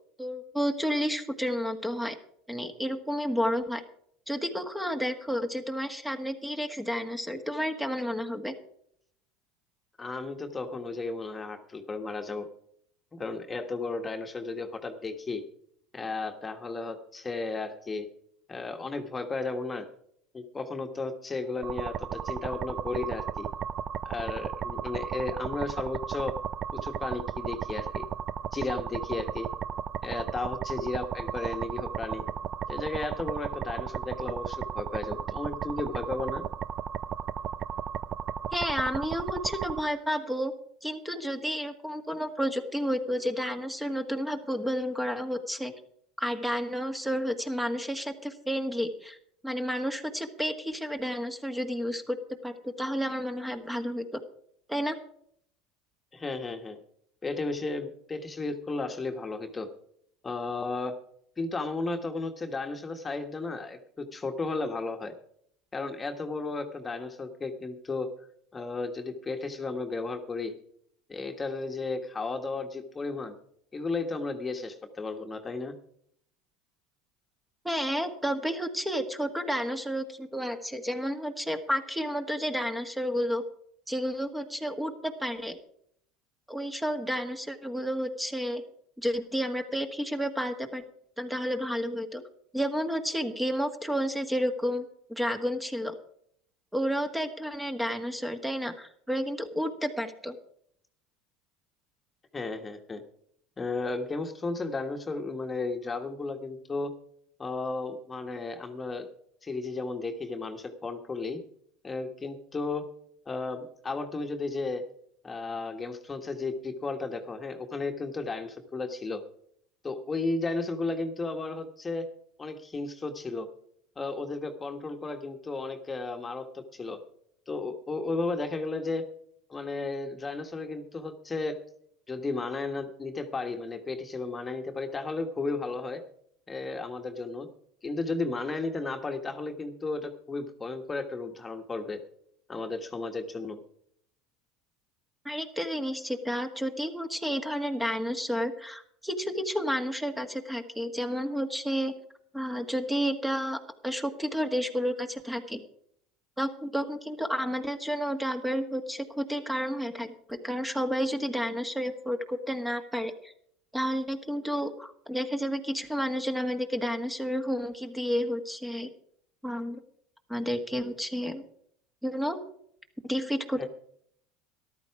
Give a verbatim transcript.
দৈর্ঘ্য চল্লিশ ফুটের মতো হয়। মানে এরকমই বড় হয়। যদি কখনো দেখো যে তোমার সামনে টি-রেক্স ডাইনোসর, তোমার কেমন মনে হবে? আমি তো তখন ওই জায়গায় মনে হয় হার্টফেল করে মারা যাব। কারণ এত বড় ডাইনোসর যদি হঠাৎ দেখি, আহ তাহলে হচ্ছে আর কি আহ, অনেক ভয় পেয়ে যাব না। কখনো তো হচ্ছে এগুলা নিয়ে এতটা চিন্তা ভাবনা করি না আর কি। আর মানে এ, আমরা সর্বোচ্চ উঁচু প্রাণী কি দেখি আর কি, জিরাফ দেখি আর কি। আহ, তা হচ্ছে জিরাফ একবারে নিরীহ প্রাণী। সে জায়গায় এত বড় একটা ডাইনোসর দেখলে অবশ্যই ভয় পেয়ে যাবো। তোমার তুমি কি ভয় পাবা না? হ্যাঁ, আমিও হচ্ছে না ভয় পাবো। কিন্তু যদি এরকম কোনো প্রযুক্তি হইতো যে ডাইনোসর নতুন ভাবে উদ্ভাবন করা হচ্ছে, আর ডাইনোসর হচ্ছে মানুষের সাথে ফ্রেন্ডলি, মানে মানুষ হচ্ছে পেট হিসেবে ডাইনোসর যদি ইউজ করতে পারতো, তাহলে আমার মনে হয় ভালো হতো, তাই না? হ্যাঁ, হ্যাঁ, হ্যাঁ। পেট হিসেবে পেট হিসেবে ইউজ করলে আসলে ভালো হতো। আহ কিন্তু আমার মনে হয় তখন হচ্ছে ডাইনোসরের সাইজটা না একটু ছোট হলে ভালো হয়। কারণ এত বড় একটা ডাইনোসরকে কিন্তু আহ যদি পেট হিসেবে আমরা ব্যবহার করি, এটার যে খাওয়া দাওয়ার যে পরিমাণ, এগুলাই তো আমরা দিয়ে শেষ করতে পারবো না, তাই না? হ্যাঁ, তবে হচ্ছে ছোট ডাইনোসরও কিন্তু আছে, যেমন হচ্ছে পাখির মতো যে ডাইনোসর গুলো, যেগুলো হচ্ছে উড়তে পারে। ওই সব ডাইনোসর গুলো হচ্ছে যদি আমরা পেট হিসেবে পালতে পারতাম তাহলে ভালো হতো। যেমন হচ্ছে গেম অফ থ্রোনস এ যেরকম ড্রাগন ছিল, ওরাও তো এক ধরনের ডাইনোসর, তাই না? ওরা কিন্তু উড়তে পারতো। হ্যাঁ, হ্যাঁ, হ্যাঁ। গেম অফ থ্রোনস এর ডাইনোসর মানে ড্রাগন গুলা কিন্তু আহ, মানে আমরা সিরিজে যেমন দেখি যে মানুষের কন্ট্রোলে, কিন্তু আহ, আবার তুমি যদি যে গেম অফ থ্রোনস এর যে প্রিকোয়ালটা দেখো, হ্যাঁ ওখানে কিন্তু ডাইনোসর গুলা ছিল। তো ওই ডাইনোসর গুলা কিন্তু আবার হচ্ছে অনেক হিংস্র ছিল। আহ, ওদেরকে কন্ট্রোল করা কিন্তু অনেক আহ, মারাত্মক ছিল। তো ও- ও- ওইভাবে দেখা গেল যে মানে ডাইনোসরের কিন্তু হচ্ছে যদি মানায় না নিতে পারি, মানে পেট হিসেবে মানায় নিতে পারি তাহলে খুবই ভালো হয় আহ, আমাদের জন্য। কিন্তু যদি মানায় নিতে না পারি তাহলে কিন্তু এটা খুবই ভয়ঙ্কর একটা রূপ ধারণ করবে আমাদের সমাজের জন্য। আরেকটা জিনিস যেটা, যদি হচ্ছে এই ধরনের ডাইনোসর কিছু কিছু মানুষের কাছে থাকে, যেমন হচ্ছে আহ, যদি এটা শক্তিধর দেশগুলোর কাছে থাকে, তখন তখন কিন্তু আমাদের জন্য ওটা আবার হচ্ছে ক্ষতির কারণ হয়ে থাকবে। কারণ সবাই যদি ডাইনোসর এফোর্ড করতে না পারে, তাহলে কিন্তু দেখা যাবে কিছু মানুষজন আমাদেরকে ডাইনোসরের হুমকি দিয়ে হচ্ছে আম, আমাদেরকে হচ্ছে ইউনো ডিফিট করতে।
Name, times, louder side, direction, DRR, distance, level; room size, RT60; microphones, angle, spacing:
voice 1, 0.2-2.2 2.5-3.8 4.3-8.5 38.5-40.5 40.8-45.7 46.2-49.2 49.4-52.2 52.4-54.2 54.7-55.0 77.6-83.4 83.9-85.6 86.5-88.6 89.0-90.8 91.2-92.2 92.5-95.9 96.7-100.3 145.2-151.9 152.3-155.6 156.4-163.3 163.7-168.9 169.4-169.8 170.3-171.4 172.0-172.4 173.0-173.7, equal, 5° right, 6 dB, 1.7 m, -31 dB
voice 2, 10.0-12.5 13.1-15.4 15.9-18.1 18.5-19.9 20.3-23.5 24.0-26.3 26.8-28.0 28.5-29.5 30.0-32.2 32.7-36.4 56.1-56.8 57.2-59.7 60.2-61.0 61.4-65.1 65.7-68.1 68.5-70.5 71.1-73.4 73.7-75.7 102.3-103.0 103.6-106.9 107.4-109.1 109.4-111.4 111.8-112.8 113.2-114.8 115.2-119.2 119.8-122.1 122.4-123.5 123.9-127.0 127.5-129.1 129.5-131.6 132.1-136.0 136.5-137.5 137.8-142.0 142.5-143.6 173.6-173.7, left 3 dB, 20° left, 5 dB, 1.6 m, -34 dB
sound 1, 21.6-39.8, right 8 dB, 45° right, 0.6 m, -35 dB
14.0 x 12.0 x 4.8 m, 0.67 s
hypercardioid pair, 75°, 0 cm